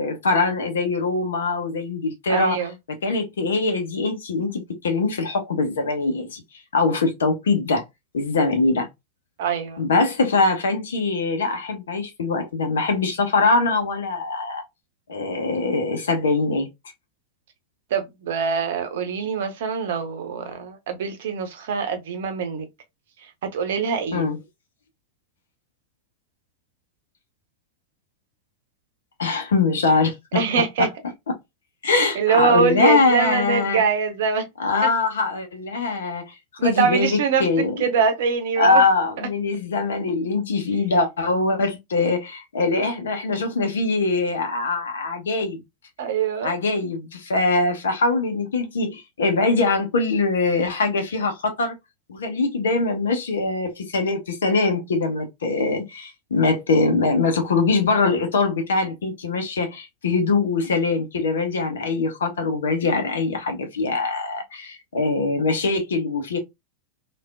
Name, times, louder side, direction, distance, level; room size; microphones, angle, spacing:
voice 1, 0.0-2.6 3.0-6.4 6.7-7.8 8.1-8.9 9.8-14.6 15.1-16.7 24.1-24.4 29.2-30.2 30.8-30.9 31.8-33.8 34.6-36.4 36.6-37.7 38.6-45.6 46.4-51.7 52.1-66.4, left 3 dB, 65° left, 0.9 m, -22 dB
voice 2, 2.3-2.7 9.4-9.9 17.9-22.7 23.2-24.3 30.3-30.9 31.8-34.5 34.8-34.9 35.7-35.8 36.6-38.8 39.2-39.3 40.7-40.8 46.0-46.5, right 6 dB, 55° right, 0.7 m, -23 dB
3.5 x 2.5 x 2.2 m
figure-of-eight pair, 90°, 0 cm